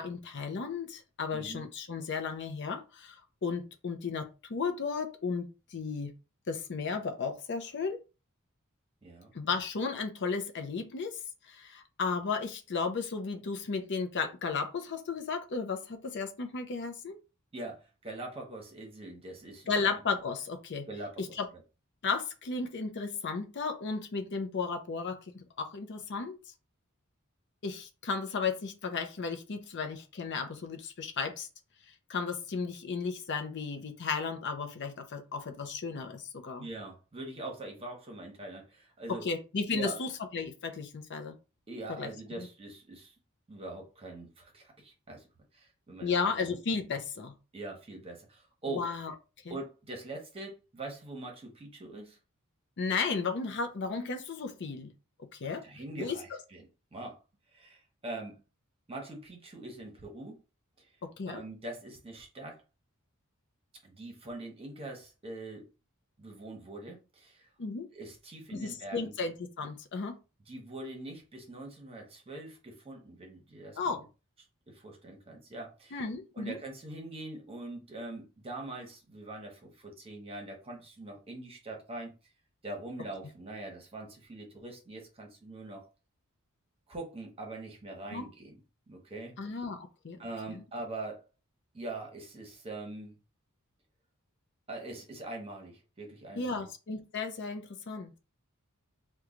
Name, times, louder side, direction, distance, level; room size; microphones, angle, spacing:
voice 1, 0.0-6.1 6.5-8.0 9.3-11.2 11.5-17.2 19.7-20.9 21.2-21.4 22.0-26.4 27.6-31.5 32.1-36.7 39.1-41.3 42.0-42.5 46.0-47.3 48.7-49.1 49.4-49.5 52.8-54.9 55.2-55.6 56.0-56.2 61.0-61.4 67.6-67.9 68.5-70.2 73.8-74.0 75.9-76.6 88.1-88.3 89.4-90.2 90.5-90.6 96.4-98.1, left 4 dB, 55° left, 0.5 m, -34 dB
voice 2, 1.3-1.6 9.0-9.3 17.5-19.7 20.9-21.2 36.6-39.2 39.7-40.0 41.7-43.1 43.5-45.3 45.5-46.1 46.4-46.6 47.5-48.9 49.5-52.2 55.4-57.2 57.5-58.4 58.9-60.4 60.8-60.9 61.3-62.6 63.8-65.7 66.2-67.5 67.9-69.2 70.5-74.1 74.7-76.0 76.3-82.1 82.6-85.9 86.9-88.6 88.9-89.3 90.2-91.2 91.7-93.2 94.7-96.7, right 2 dB, 25° right, 1.0 m, -43 dB
3.0 x 2.2 x 3.7 m
head